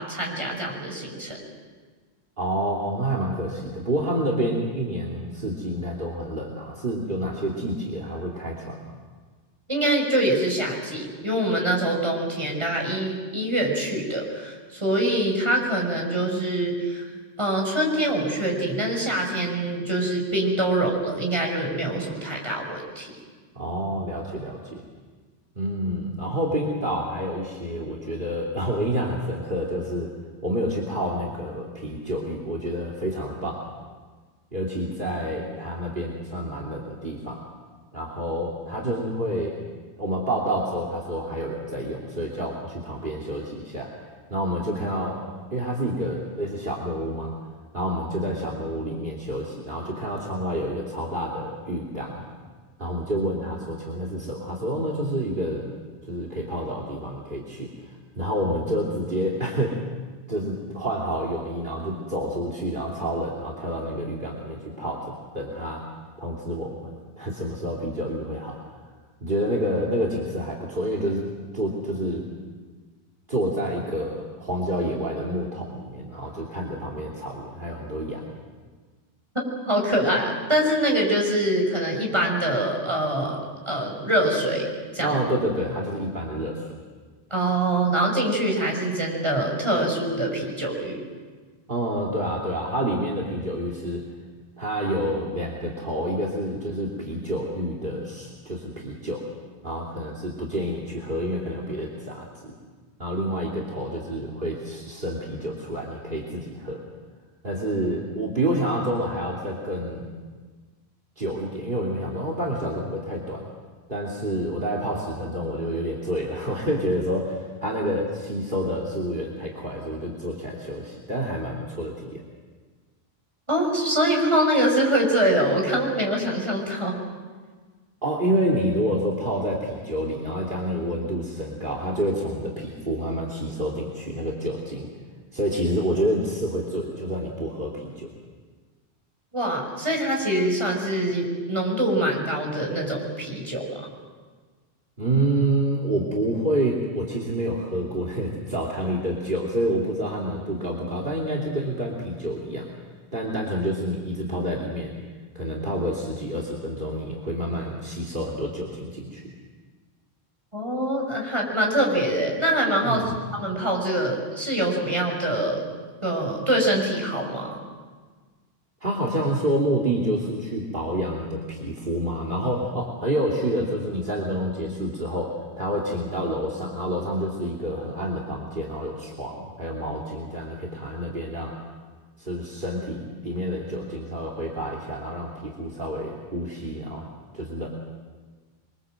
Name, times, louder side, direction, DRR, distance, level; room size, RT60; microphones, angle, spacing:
voice 1, 0.0-1.4 9.7-17.0 17.4-23.1 79.3-85.2 87.3-91.0 123.5-127.0 139.3-143.8 160.5-163.0 163.3-165.7 166.0-167.6, right 1 dB, 25° right, 0 dB, 6.0 m, -24 dB
voice 2, 2.4-8.8 23.5-24.8 25.6-30.1 30.4-33.7 34.5-37.4 37.9-39.6 40.0-44.0 44.3-45.2 45.5-47.4 47.7-52.2 52.8-55.7 56.1-59.8 60.3-65.9 66.2-68.6 69.2-71.2 71.5-72.2 73.3-78.2 85.0-86.7 91.7-94.0 94.6-99.2 99.6-102.5 103.0-106.8 107.4-110.1 111.2-113.4 113.9-122.2 128.0-134.9 135.3-138.1 145.0-152.7 153.1-155.0 155.3-159.2 162.8-163.2 168.8-181.6 182.2-187.1 187.3-187.7, equal, 50° right, -1 dB, 3.1 m, -28 dB
27.5 x 24.0 x 7.8 m, 1.4 s
omnidirectional pair, 1.1 m